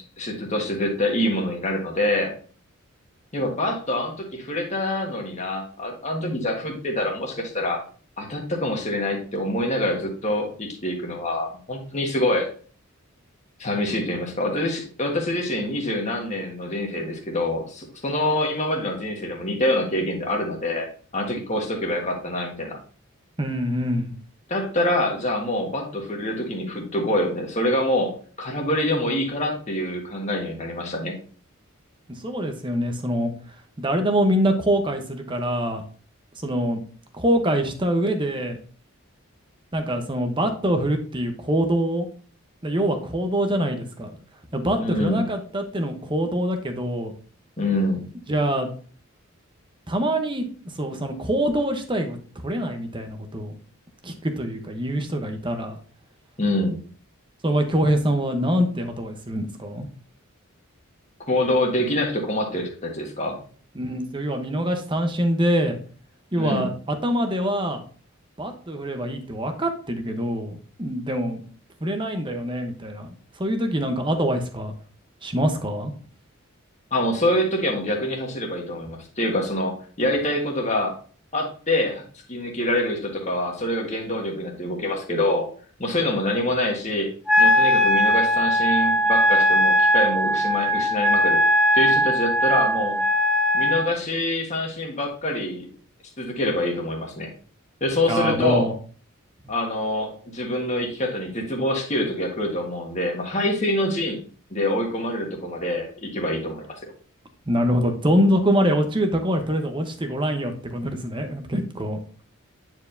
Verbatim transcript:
質として絶対いいものになるので、やっぱバットあの時触れたのにな、あ、あの時じゃあ振ってたらもしかしたら当たったかもしれないって思いながらずっと生きていくのは本当にすごい寂しいと言いますか、私、私自身二十何年の人生ですけど、そ、その今までの人生でも似たような経験であるので、あの時こうしとけばよかったなみたいな。うんうん。だったら、じゃあもうバット振れる時に振っとこうよみたいな、それがもう空振りでもいいからっていう考えになりましたね。そうですよね。その誰でもみんな後悔するから、その後悔した上で、なんかそのバットを振るっていう行動、要は行動じゃないですか。バット振らなかったっていうのも行動だけど、うん。じゃあたまにそうその行動自体が取れないみたいなことを聞くというか言う人がいたら、うん。その場合恭平さんはなんてアドバイスするんですか？行動できなくて困ってる人たちですか？うん、要は見逃し三振で、要うはん。頭ではバット振ればいいって分かってるけど、でも振れないんだよねみたいな、そういう時なんかアドバイスかしますか？あ、もうそういう時はもう逆に走ればいいと思います。っていうか、その、やりたいことがあって、突き抜けられる人とかは、それが原動力になって動けますけど、もうそういうのも何もないし、もうとにかく見逃し三振ばっかしてもう機会も失い、失いまくるっていう人たちだったら、もう見逃し三振ばっかりし続ければいいと思いますね。で、そうすあると、あ、あの、自分の生き方に絶望しきる時が来ると思うんで、まあ、背水の陣で追い込まれるところまで行けばいいと思いますよ。なるほど。どん底まで落ちるところまでとりあえず落ちてごらんよってことですね。結構。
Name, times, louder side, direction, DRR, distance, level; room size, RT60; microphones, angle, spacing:
voice 1, 0.0-2.3 3.3-7.8 8.2-12.5 13.6-20.9 21.1-22.8 24.5-28.1 28.4-31.1 44.8-45.3 47.6-48.0 56.4-56.8 61.2-63.4 66.3-66.7 76.9-81.0 81.3-82.0 82.3-85.5 85.8-87.1 87.4-91.4 91.7-93.0 93.5-95.7 96.2-97.3 97.8-98.7 99.5-104.2 104.5-106.9, left 1 dB, 30° left, 1 dB, 1.5 m, -25 dB
voice 2, 23.4-24.1 32.2-33.3 33.8-35.8 36.4-36.8 37.1-38.6 39.7-42.1 42.6-44.1 44.5-47.1 48.3-48.7 49.9-52.2 52.4-53.5 54.0-55.8 57.4-59.9 63.7-65.8 66.3-67.8 68.4-71.4 71.8-74.7 75.2-75.9 98.1-98.7 107.5-112.0, equal, 20° right, 5 dB, 0.9 m, -24 dB
Wind instrument woodwind instrument, 87.3-93.9, equal, 5° right, 2.2 m, -19 dB
9.4 x 4.6 x 2.6 m, 0.41 s
head